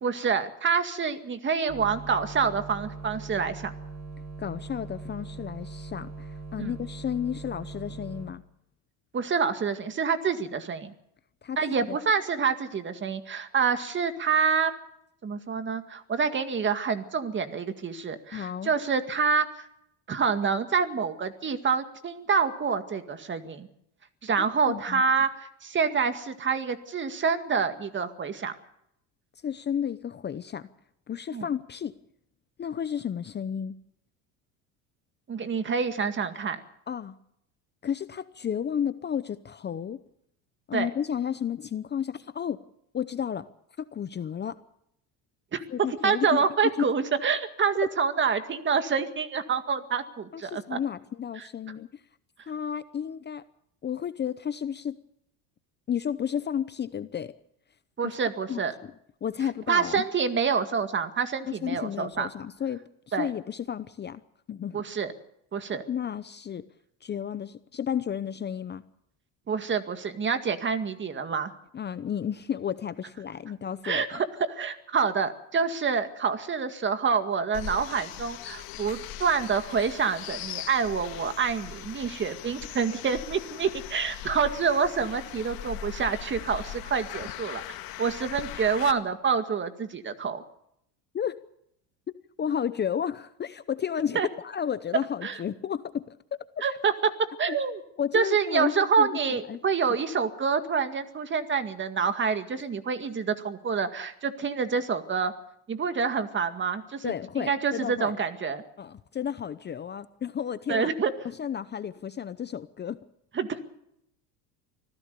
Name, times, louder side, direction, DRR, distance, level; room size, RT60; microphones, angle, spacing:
voice 1, 0.0-3.7 6.6-6.7 9.1-10.9 11.6-14.7 15.2-19.7 20.1-23.7 24.2-25.3 25.6-28.5 31.3-31.5 35.3-36.6 40.7-40.9 45.5-45.6 46.0-50.8 51.4-51.5 58.0-58.7 59.7-62.3 63.1-63.3 64.7-65.1 65.5-65.8 69.5-71.5 73.8-74.3 74.6-90.4 94.1-94.3 95.2-95.4 96.6-96.9 97.4-97.8 98.1-105.3 105.7-108.6 110.7-111.1 113.3-113.6, right 6 dB, 30° right, 9 dB, 2.1 m, -27 dB
sound 1, 1.7-8.3, right 3 dB, 60° right, 6.3 m, -41 dB
voice 2, 4.4-8.4 11.4-11.6 11.9-12.0 18.3-18.7 24.4-25.0 29.4-30.7 31.1-31.9 32.6-33.8 36.9-37.2 37.8-40.0 40.7-42.6 42.9-43.5 43.8-44.6 45.7-46.4 46.8-46.9 50.3-52.0 52.5-53.4 53.8-55.0 55.9-57.3 58.0-58.2 58.5-58.9 59.2-60.0 61.6-62.8 63.1-64.2 64.5-64.8 65.9-66.6 67.0-68.8 71.7-74.2 91.1-91.4 92.1-96.2 97.5-97.6 98.0-99.6 107.0-108.1 108.8-110.9 111.4-113.0, left 8 dB, 25° left, 13 dB, 0.8 m, -32 dB
sound 2, 77.5-88.9, left 12 dB, 65° left, 2.1 m, -40 dB
25.0 x 15.5 x 6.8 m, 0.76 s
supercardioid pair, 115°, 38 cm